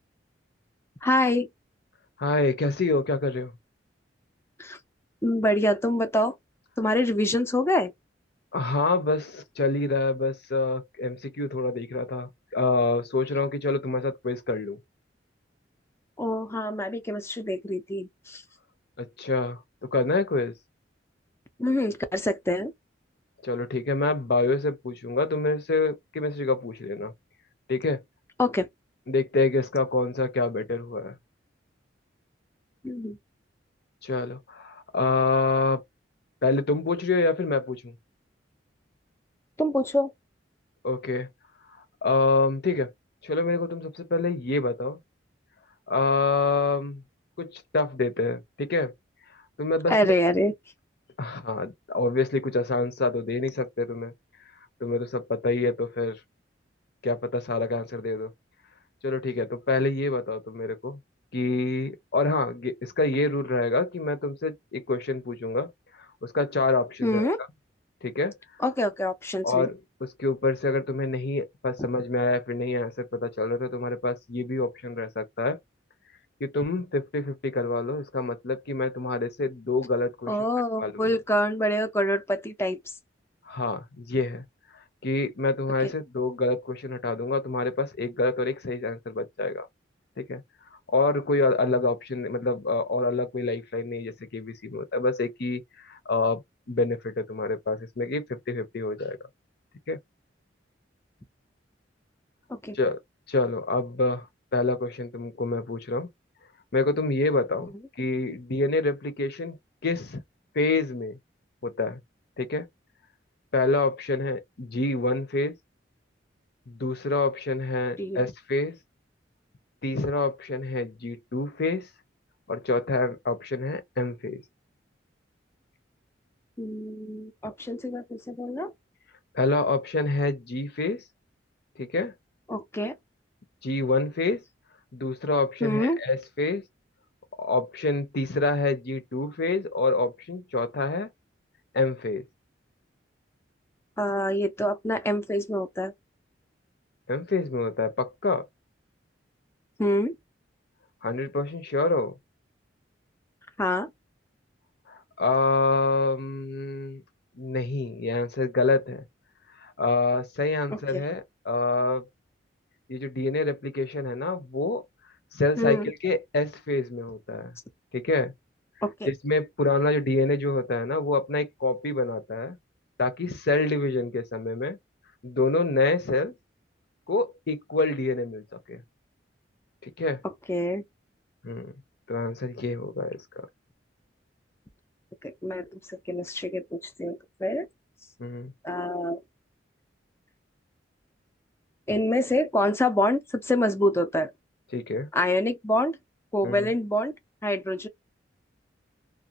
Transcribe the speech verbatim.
हाय। हाय, कैसी हो? क्या कर रहे हो? बढ़िया, तुम बताओ। तुम्हारे रिविजन्स हो गए? हाँ, बस चल ही रहा है। बस एमसीक्यू थोड़ा देख रहा था। अ, सोच रहा हूँ कि चलो तुम्हारे साथ क्विज कर लूँ। ओ हाँ, मैं भी केमिस्ट्री देख रही थी। अच्छा, तो करना है क्विज। हम्म कर सकते हैं। चलो ठीक है, मैं बायो से पूछूंगा, तुम मेरे से केमिस्ट्री का पूछ लेना। ठीक है। ओके। देखते हैं कि इसका कौन सा क्या बेटर हुआ है। हम्म, चलो। अ, पहले तुम पूछ रही हो या फिर मैं पूछूं? तुम पूछो। ओके। अम, ठीक है। चलो, मेरे को तुम सबसे पहले ये बताओ। अम, कुछ टफ देते हैं, ठीक है? तो मैं बस अरे अरे। हाँ, ऑब्वियसली कुछ आसान सा तो दे नहीं सकते तुम्हें। तुम्हें तो सब पता ही है, तो फिर क्या पता सारा का आंसर दे दो। चलो ठीक है, तो पहले ये बताओ तुम मेरे को कि, और हाँ, ये- इसका ये रूल रहेगा कि मैं तुमसे एक क्वेश्चन पूछूंगा। उसका चार ऑप्शन हम्म। रहेगा। ठीक है। ओके ओके, ऑप्शंस भी। और उसके ऊपर से अगर तुम्हें नहीं बस समझ में आया, फिर नहीं आंसर पता चल रहा, तो तुम्हारे पास ये भी ऑप्शन रह सकता है कि तुम फिफ्टी फिफ्टी करवा लो। इसका मतलब कि मैं तुम्हारे से दो गलत क्वेश्चन ओ, कटवा फुल लूंगा। कौन बनेगा करोड़पति टाइप्स। हाँ, ये है कि मैं तुम्हारे ओके। से दो गलत क्वेश्चन हटा दूंगा, तुम्हारे पास एक गलत और एक सही आंसर बच जाएगा। ठीक है। और कोई अ- अलग ऑप्शन, मतलब अ, और अलग कोई लाइफ लाइन नहीं, जैसे केबीसी में होता है। बस एक ही बेनिफिट है तुम्हारे पास इसमें कि फिफ्टी फिफ्टी हो जाएगा। ठीक है। ओके। चल चलो, अब अ, पहला क्वेश्चन तुमको मैं पूछ रहा हूँ। मेरे को तुम ये बताओ हम्म, कि डीएनए रेप्लिकेशन किस फेज में होता है। ठीक है। पहला ऑप्शन है जी वन फेज। दूसरा ऑप्शन है ठीक है। S phase. तीसरा ऑप्शन है जी टू फेज। और चौथा ऑप्शन है एम फेज। ऑप्शन से मैं फिर से बोलना। पहला ऑप्शन है जी फेज। ठीक है। ओके। जी वन फेज। दूसरा ऑप्शन है हम्म। S phase. ऑप्शन तीसरा है जी टू फेज और ऑप्शन चौथा है एम फेज। आ, ये तो अपना एम फेज में होता है। एम फेज में होता है पक्का? हम्म। हंड्रेड परसेंट श्योर हो? हाँ। अम्म, नहीं, ये आंसर गलत है। अ, सही आंसर ओके। है, अ, ये जो डीएनए रेप्लिकेशन है ना, वो सेल हम्म। साइकिल के एस फेज में होता है। ठीक है। ओके। इसमें पुराना जो डीएनए जो होता है ना, वो अपना एक कॉपी बनाता है, ताकि सेल डिवीजन के समय में दोनों नए सेल को इक्वल डीएनए मिल सके। ठीक है। ओके। हम्म तो आंसर ये होगा इसका। ओके, मैं तुमसे केमिस्ट्री के पूछती हूँ तो फिर हम्म अ, इनमें से कौन सा बॉन्ड सबसे मजबूत होता है? ठीक है। आयोनिक बॉन्ड, हम्म कोवेलेंट बॉन्ड, हाइड्रोजन।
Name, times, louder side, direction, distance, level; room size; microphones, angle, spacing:
voice 1, 1.0-1.5 4.6-4.8 5.2-6.3 6.8-7.9 16.2-18.4 21.6-22.7 28.4-28.7 32.8-33.2 39.6-40.1 49.9-50.5 67.0-67.4 68.6-69.7 80.3-82.8 85.8-85.9 102.5-102.8 118.0-118.2 126.6-128.7 132.5-132.9 135.6-136.0 144.0-145.9 149.8-150.1 153.6-153.9 160.7-161.0 165.6-165.9 168.8-169.1 180.2-180.8 185.2-187.7 188.6-189.2 191.9-194.3 195.1-196.0 196.3-197.1 197.4-197.9, left 1 dB, 15° left, 0.5 m, -26 dB
voice 2, 2.2-3.5 8.5-14.8 19.0-19.6 19.9-20.6 23.4-27.1 27.7-28.0 29.1-31.1 34.0-35.8 36.4-37.9 40.8-41.3 42.0-42.9 43.2-45.0 45.9-47.0 47.4-48.9 49.6-50.1 51.2-54.1 54.8-56.2 57.0-58.3 59.0-61.0 61.3-65.7 66.2-67.3 68.0-68.3 69.4-75.6 76.4-80.3 80.8-81.2 83.5-84.4 85.0-89.7 90.2-90.4 90.9-95.6 95.9-96.4 96.7-99.2 99.9-100.0 102.7-103.0 103.3-104.3 104.5-106.1 106.7-107.7 108.0-109.6 109.8-110.2 110.5-111.2 111.6-112.0 112.4-112.7 113.5-115.5 116.7-118.8 119.8-121.9 122.5-124.4 129.3-131.0 131.8-132.1 133.6-134.4 134.9-136.6 137.4-141.1 141.7-142.2 147.1-148.5 151.0-152.1 154.9-157.0 157.4-159.0 159.6-162.0 162.9-164.8 165.3-165.8 166.0-167.5 167.9-168.3 169.1-172.6 173.0-174.8 175.2-176.3 177.1-178.8 179.8-180.2 181.4-181.7 182.1-183.2 188.2-188.5 194.7-195.1 196.4-196.7, left 3 dB, 60° left, 0.7 m, -26 dB
2.5 x 2.2 x 2.8 m
head